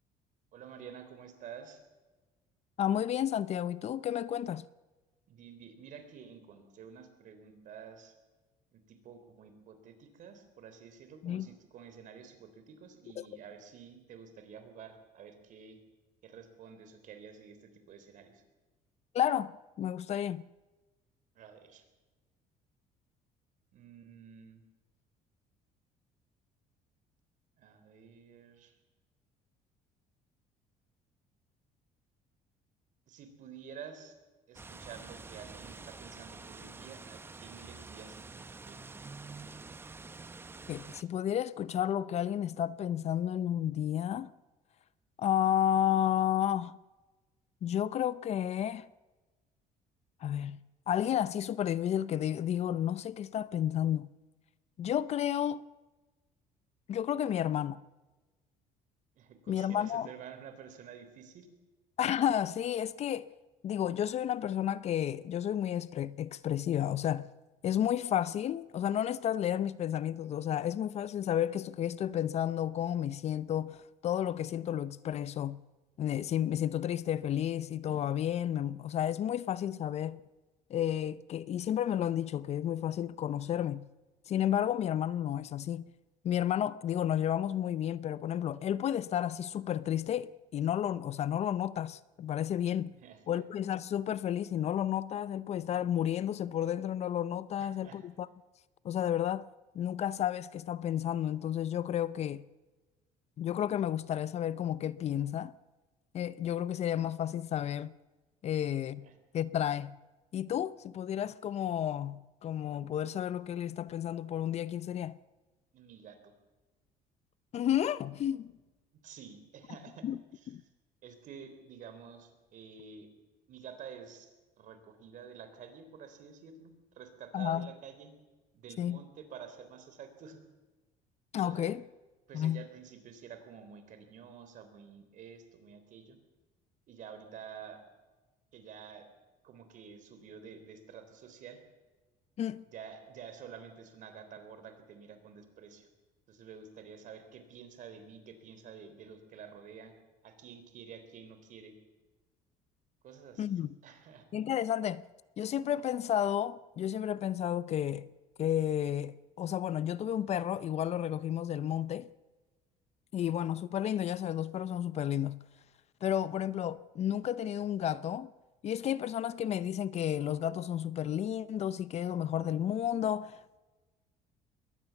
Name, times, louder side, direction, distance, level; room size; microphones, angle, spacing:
voice 1, 0.5-1.8 5.3-8.1 8.7-15.8 16.2-18.4 21.4-21.9 23.7-24.6 27.6-28.7 33.1-34.2 34.5-38.8 59.2-61.5 92.8-93.4 97.6-98.0 108.5-108.7 109.0-109.1 115.7-116.3 119.0-120.1 120.4-120.7 121.0-123.1 123.5-124.3 124.6-128.1 128.5-130.4 131.4-131.7 132.3-136.2 136.9-137.8 138.5-139.1 139.4-141.6 142.7-145.9 146.3-149.9 150.2-151.8 153.0-153.5 153.8-154.3, right 7 dB, 60° right, 3.7 m, -50 dB
voice 2, 2.8-4.6 11.2-11.5 13.2-13.3 19.1-20.4 40.7-44.3 45.2-46.8 47.6-48.9 50.2-50.6 50.9-54.1 54.8-55.6 56.9-57.8 59.5-60.1 62.0-63.3 63.6-67.3 67.6-75.6 76.0-80.2 80.7-83.9 84.3-85.8 86.2-93.0 93.3-98.3 98.8-99.5 99.7-102.4 103.4-105.5 106.1-107.9 108.4-109.1 109.3-110.0 110.3-115.2 117.5-118.5 120.0-120.2 120.5-120.6 127.3-127.7 128.8-129.0 131.3-131.8 132.3-132.6 142.4-142.6 153.4-153.8 154.3-155.0 155.4-158.1 158.4-162.1 163.1-165.4 166.0-168.3 168.6-173.6, left 10 dB, 45° left, 0.6 m, -32 dB
sound 1, 34.5-41.0, right 3 dB, 15° right, 0.7 m, -48 dB
21.5 x 18.5 x 7.1 m
cardioid pair, 120°, 15 cm